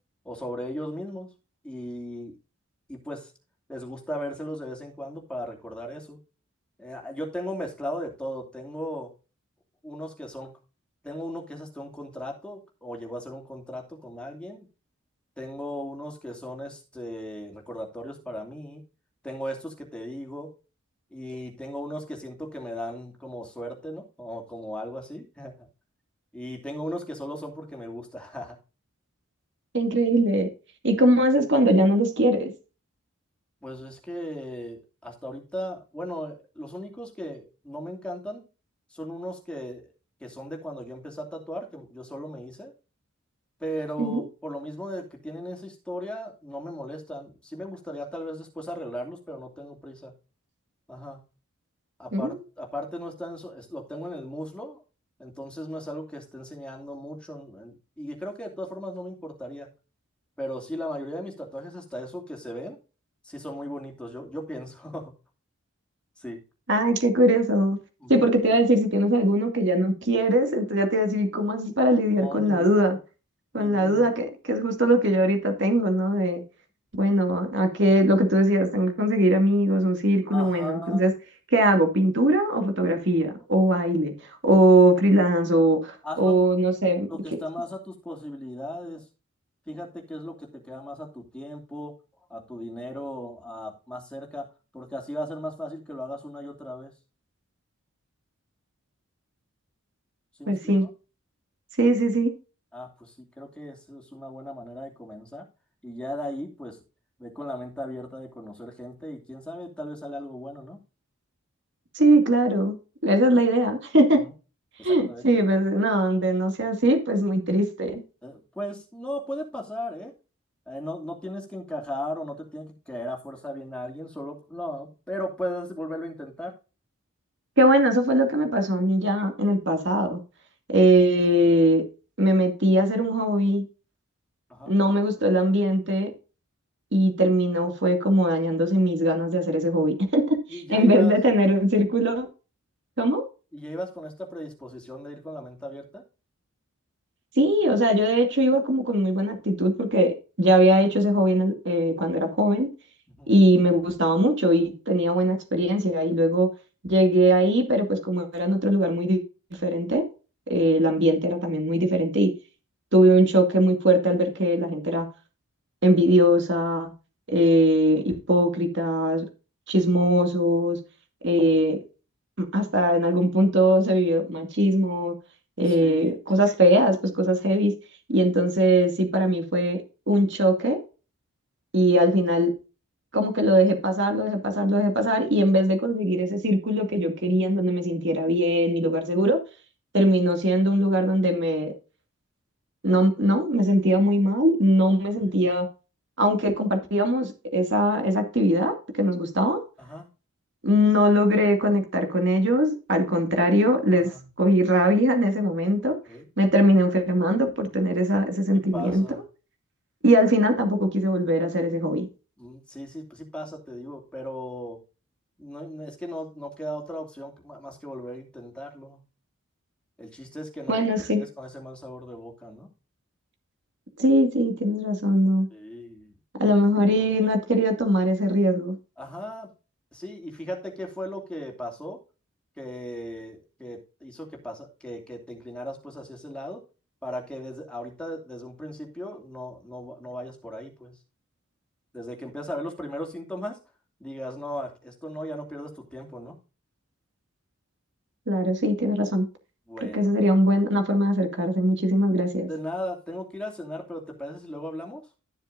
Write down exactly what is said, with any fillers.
o sobre ellos mismos. Y, y pues les gusta vérselos de vez en cuando para recordar eso. Eh, yo tengo mezclado de todo. Tengo unos que son, tengo uno que es hasta un contrato o llegó a ser un contrato con alguien. Tengo unos que son este, recordatorios para mí. Tengo estos que te digo. Y tengo unos que siento que me dan como suerte, ¿no? O como algo así. Y tengo unos que solo son porque me gusta. Qué increíble. ¿Y cómo haces cuando ya no los quieres? Pues es que hasta ahorita, bueno, los únicos que no me encantan son unos que, que son de cuando yo empecé a tatuar, que yo solo me hice, pero Ujú. por lo mismo de que tienen esa historia, no me molestan. Sí me gustaría tal vez después arreglarlos, pero no tengo prisa. Ajá. Apar- Mm. Aparte no está en so- es- lo tengo en el muslo, entonces no es algo que esté enseñando mucho, en- y creo que de todas formas no me importaría. Pero sí, la mayoría de mis tatuajes, hasta eso que se ven, sí son muy bonitos, yo, yo pienso. Sí. Ay, qué curioso. Sí, Ujú. porque te iba a decir, si tienes alguno que ya no quieres, entonces ya te iba a decir, ¿cómo haces para lidiar con la Oh, duda? Con la duda, ujú, que, que es justo lo que yo ahorita tengo, ¿no? De, bueno, a qué, lo que tú decías, tengo que conseguir amigos, un círculo, bueno, ajá, entonces, ¿qué hago? ¿Pintura o fotografía? ¿O baile? ¿O freelance? ¿O, haz lo, o no sé, lo que qué? está más a tus posibilidades. Fíjate qué es lo que te queda más a tu tiempo, a tu dinero, a, más cerca, porque así va a ser más fácil que lo hagas una y otra vez. ¿Sí me Pues sí, explico? sí, sí, sí. Ah, pues sí, creo que eso es una buena manera de comenzar. Y ya de ahí, pues, ve con la mente abierta de conocer gente y quién sabe, tal vez sale algo bueno, ¿no? Sí, claro, esa es la idea. Ujú, Sí, exactamente. pues no, donde no sea así, pues muy triste. Eh, Pues no, puede pasar, ¿eh? Eh, no, no tienes que encajar o no te tiene que caer a fuerza bien a alguien, solo, no, pero puedes volverlo a intentar. Qué bueno, eso fue lo que me pasó a mí ya en el pasado. Eh, me metí a hacer un hobby, Ajá. no me gustó el ambiente y terminó fue como dañándose mis ganas de hacer ese hobby. Y ya En vez de ibas, tener un círculo, ¿cómo? y ya ibas con esta predisposición de ir con la mente abierta. Sí, o sea, yo de hecho iba como con muy buena actitud porque ya había hecho ese hobby en el- eh, cuando era joven Ujú. y me gustaba mucho y tenía buena experiencia y luego llegué ahí, pero pues como era en otro lugar muy di- diferente, eh, el ambiente era también muy diferente y tuve un choque muy fuerte al ver que la gente era envidiosa, eh, hipócritas, chismosos, eh, hasta en algún punto se vivió machismo, Sí, eh, cosas feas, pues cosas heavy. Y entonces sí, para mí fue un choque y al final como que lo dejé pasar, lo dejé pasar, lo dejé pasar y en vez de conseguir ese círculo que yo quería en donde me sintiera bien, mi lugar seguro, terminó siendo un lugar donde me no, no, me sentía muy mal, no me sí, sentía, aunque compartíamos esa, esa actividad que nos gustaba, ajá, no logré conectar con ellos, al contrario, ajá, les cogí rabia en ese momento, ok. me terminé enfermando por tener esa, ese Sí pasa. sentimiento y al final tampoco quise volver a hacer ese hobby. Mm, sí, sí, sí pasa, te digo, pero no, no- es que no, no queda otra opción que ma- más que volver a intentarlo. El chiste es que no Bueno, te quedes sí, con ese mal sabor de boca, ¿no? sí, sí, tienes razón, no. Sí, A lo sí, mejor y no he querido tomar ese riesgo. ajá, sí, y fíjate qué fue lo que pasó, que, que hizo que, pasa, que, que te inclinaras pues hacia ese lado, para que desde ahorita, desde un principio, no, no, no vayas por ahí, pues. Desde que empiezas a ver los primeros síntomas, digas, no, esto no, ya no pierdas tu tiempo, ¿no? Claro, sí, tienes razón. Creo que esa Bueno, sería un buen, una forma de acercarse. Muchísimas de gracias. nada, tengo que ir a cenar, pero ¿te parece si luego hablamos?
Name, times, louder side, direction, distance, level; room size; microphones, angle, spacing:
voice 1, 0.2-1.3 1.6-2.4 2.9-3.3 3.7-6.2 6.8-9.1 9.8-10.5 11.0-14.7 15.4-18.8 19.2-20.5 21.1-25.7 26.3-28.6 33.6-38.4 38.9-39.9 40.2-42.7 43.6-50.1 50.9-51.2 52.0-54.8 55.2-59.7 60.4-62.8 63.2-65.1 66.2-66.4 68.0-68.3 72.1-72.9 73.5-74.1 80.3-81.1 86.0-86.4 87.1-89.1 89.7-91.9 92.3-94.4 94.7-96.9 100.4-100.9 102.7-105.4 105.8-106.8 107.2-110.8 114.2-114.3 114.8-115.3 118.2-120.1 120.7-126.5 134.5-134.7 140.5-141.1 143.5-146.0 153.1-153.3 175.7-176.1 195.2-195.5 199.8-200.1 203.9-204.3 205.8-206.3 208.5-209.2 212.4-214.8 215.4-219.0 220.0-220.8 221.1-222.7 225.5-226.2 226.4-226.5 229.0-229.5 229.9-232.0 232.6-236.6 237.0-240.9 241.9-243.6 244.0-246.4 249.7-250.1 252.5-255.1, equal, 5° left, 2.6 m, -37 dB
voice 2, 29.7-30.5 30.8-32.5 44.0-44.2 52.1-52.3 66.7-67.8 68.1-73.0 73.5-76.4 76.9-81.1 81.5-84.1 84.4-87.1 100.5-100.9 101.8-102.3 112.0-112.8 113.0-114.2 114.8-118.0 127.6-130.2 130.7-131.8 132.2-133.6 134.7-136.1 136.9-142.3 143.0-143.2 147.4-152.7 153.3-156.5 156.8-159.2 159.6-160.1 160.5-162.3 162.9-165.1 165.8-166.9 167.3-169.2 169.7-170.8 171.2-171.8 172.4-175.1 175.6-177.7 178.1-179.8 180.1-180.8 181.7-182.5 183.1-189.4 189.9-191.7 192.8-195.7 196.2-199.6 200.6-204.1 204.4-206.0 206.4-209.0 210.0-212.1 220.7-221.2 224.0-225.5 226.4-228.8 248.3-249.3 249.8-252.5, equal, 55° right, 2.4 m, -21 dB
13.5 x 7.2 x 2.6 m
head